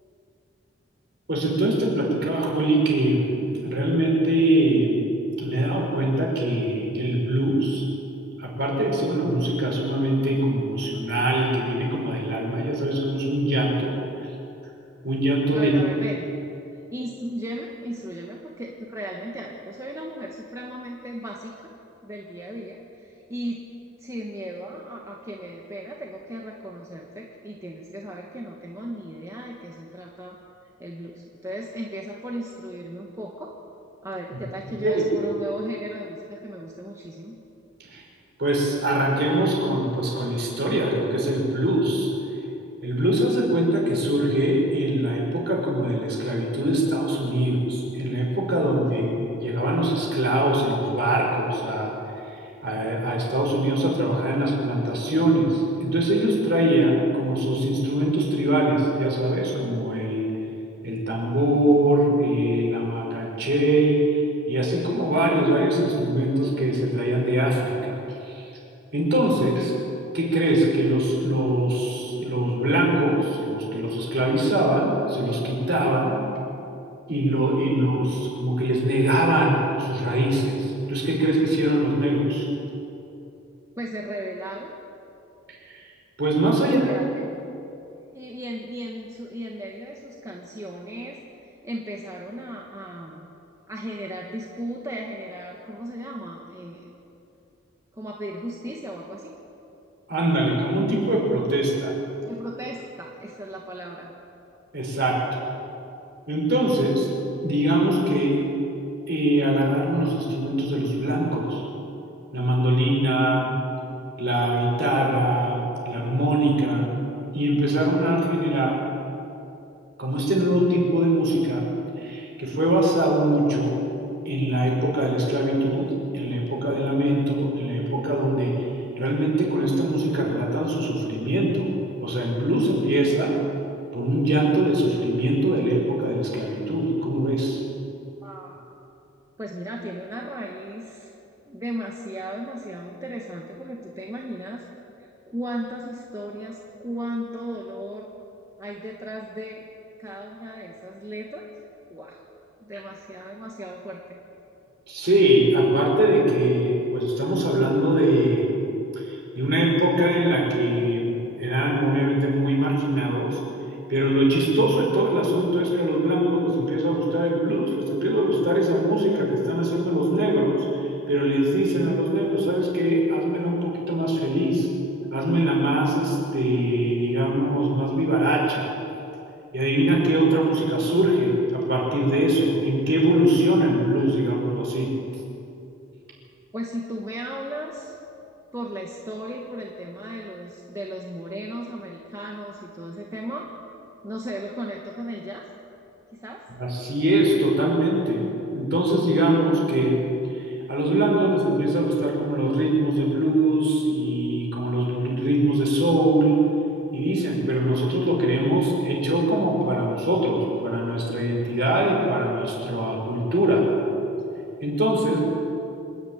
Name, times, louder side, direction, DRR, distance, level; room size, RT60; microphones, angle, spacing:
voice 1, 1.3-5.1 5.4-7.8 8.4-13.9 15.0-15.7 34.8-35.3 37.9-38.0 38.4-42.1 42.8-49.1 49.4-51.9 52.6-60.2 60.8-64.2 64.5-68.0 68.2-68.4 68.9-69.8 70.1-76.2 77.1-82.5 85.7-85.8 86.2-86.8 100.1-101.9 104.7-105.3 106.3-107.1 107.4-108.4 109.1-111.6 112.3-113.5 114.2-116.9 117.3-118.8 120.0-121.6 122.0-123.8 124.3-128.7 129.0-131.7 132.0-133.4 133.9-137.6 154.9-158.5 159.0-163.4 163.9-174.7 175.1-178.7 179.5-184.9 196.5-200.0 200.4-206.4 206.9-213.7 214.6-215.2, right 1 dB, 55° right, -1 dB, 5.8 m, -22 dB
voice 2, 15.5-16.3 16.9-21.5 22.0-23.7 24.0-30.4 30.8-33.5 34.0-37.4 48.7-49.4 77.5-78.3 83.8-84.7 86.6-87.4 88.0-91.2 91.4-93.3 93.7-96.9 97.9-99.3 102.2-104.1 127.2-127.3 138.2-138.8 139.4-141.1 141.4-144.6 145.0-148.2 148.6-149.6 150.0-151.5 151.9-152.2 152.6-154.0 186.5-188.0 188.5-193.5 194.0-195.4 196.1-196.4, equal, 15° right, -1 dB, 1.5 m, -35 dB
26.5 x 11.5 x 9.3 m, 2.7 s
head